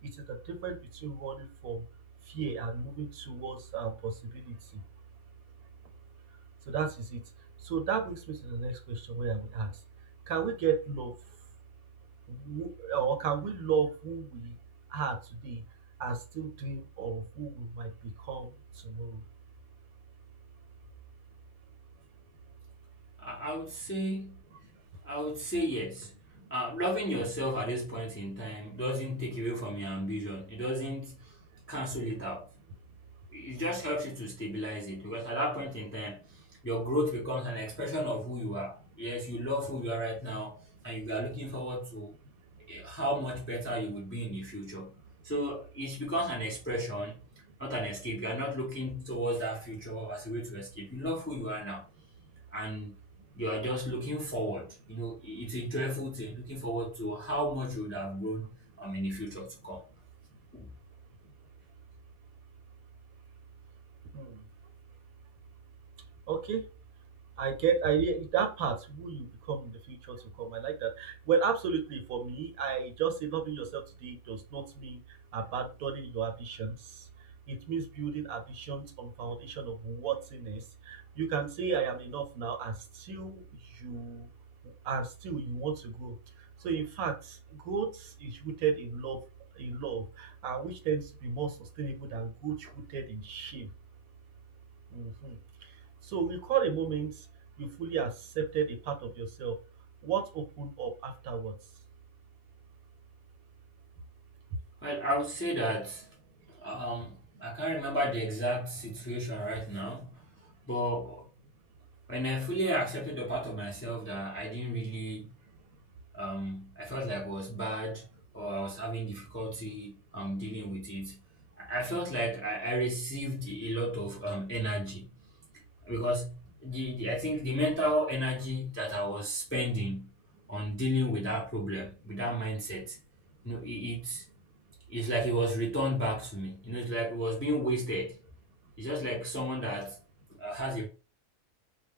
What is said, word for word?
It is the difference between running from fear and moving towards uh, possibility. So that is it. So that brings me to the next question where I will ask: Can we get love, who, or can we love who we are today and still dream of who we might become tomorrow? I, I would say I would say yes. Uh, loving yourself at this point in time doesn't take away from your ambition. It doesn't cancel it out. It just helps you to stabilize it because at that point in time, your growth becomes an expression of who you are. Yes, you love who you are right now, and you are looking forward to eh, how much better you will be in the future. So it becomes an expression, not an escape. You are not looking towards that future as a way to escape. You love who you are now, and you are just looking forward. You know, i- it's a joyful thing, looking forward to how much you would have grown um, in the future to come. Hmm. Okay, I get I re- that part who you become in the future to come. I like that. Well, absolutely. For me, I just say loving yourself today does not mean abandoning your ambitions. It means building ambitions on foundation of worthiness. You can say I am enough now, and still you and still you want to grow. So in fact, growth is rooted in love, in love, and which tends to be more sustainable than growth rooted in shame. Mhm. So recall a moment you fully accepted a part of yourself. What opened up afterwards? Well, I would say that um, I can't remember the exact situation right now, but when I fully accepted the part of myself that I didn't really, um, I felt like was bad or I was having difficulty um, dealing with it, I I felt like I, I received a lot of um, energy because the, the I think the mental energy that I was spending on dealing with that problem, with that mindset, you know, it, it it's like it was returned back to me. You know, it's like it was being wasted. It's just like someone that uh, has a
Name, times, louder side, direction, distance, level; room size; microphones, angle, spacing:
voice 1, 0.0-1.8 2.2-4.8 6.3-9.9 10.3-11.5 12.3-14.6 14.9-15.6 16.0-19.3 22.1-22.4 24.7-24.8 26.3-26.5 28.2-28.3 28.7-28.8 31.5-31.6 36.3-36.4 42.2-42.6 47.5-47.6 52.2-52.4 53.2-53.3 61.2-61.4 64.1-64.5 66.3-66.7 67.4-84.3 84.6-89.2 89.5-93.7 94.9-97.3 97.6-99.6 100.0-101.5 106.4-106.5 107.4-107.5 110.5-110.6 115.4-115.6, right 6 dB, 80° right, 1.1 m, -34 dB
voice 2, 23.2-24.4 25.0-26.1 26.5-31.2 31.7-32.5 33.3-36.2 36.6-40.5 40.8-42.1 42.7-44.9 45.2-47.2 47.6-51.8 52.5-52.9 53.3-58.5 58.8-59.8 60.5-60.7 104.8-106.1 106.6-110.2 110.7-111.3 112.1-115.3 116.1-118.0 118.3-121.2 121.6-125.1 125.8-130.1 130.5-133.0 133.4-134.2 134.9-138.2 138.8-140.0 140.3-140.9, equal, 20° left, 0.4 m, -33 dB
2.2 x 2.2 x 3.5 m
omnidirectional pair, 1.5 m